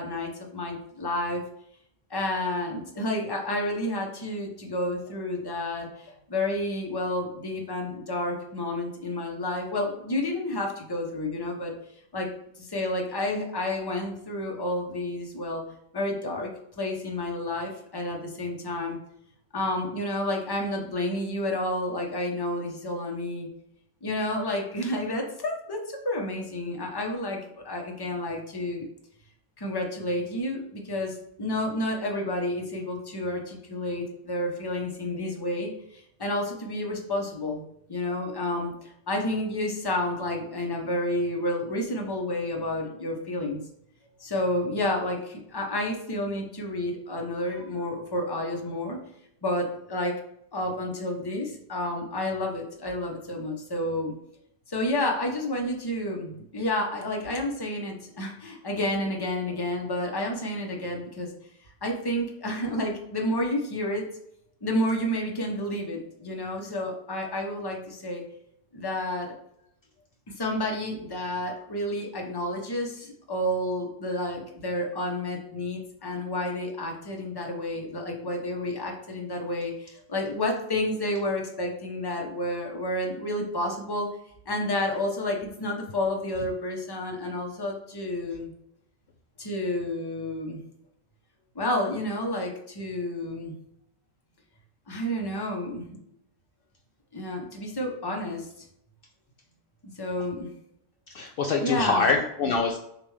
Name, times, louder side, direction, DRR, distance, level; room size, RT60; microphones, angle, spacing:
voice 1, 0.0-1.4 2.1-11.7 12.1-12.3 12.6-15.6 15.9-16.5 16.8-19.0 19.5-23.5 24.0-28.9 29.6-37.6 37.9-43.6 44.2-49.0 49.4-50.1 50.5-54.1 54.7-61.3 61.8-64.0 64.6-68.2 68.7-69.3 70.4-84.1 84.5-88.5 89.4-90.6 91.5-93.5 94.9-96.0 97.1-98.7 99.8-100.5 101.6-102.1, left 1 dB, 25° left, 1 dB, 0.8 m, -30 dB
voice 2, 101.1-102.8, left 4 dB, 65° left, 2 dB, 0.7 m, -24 dB
6.7 x 2.5 x 3.2 m, 0.73 s
omnidirectional pair, 1.1 m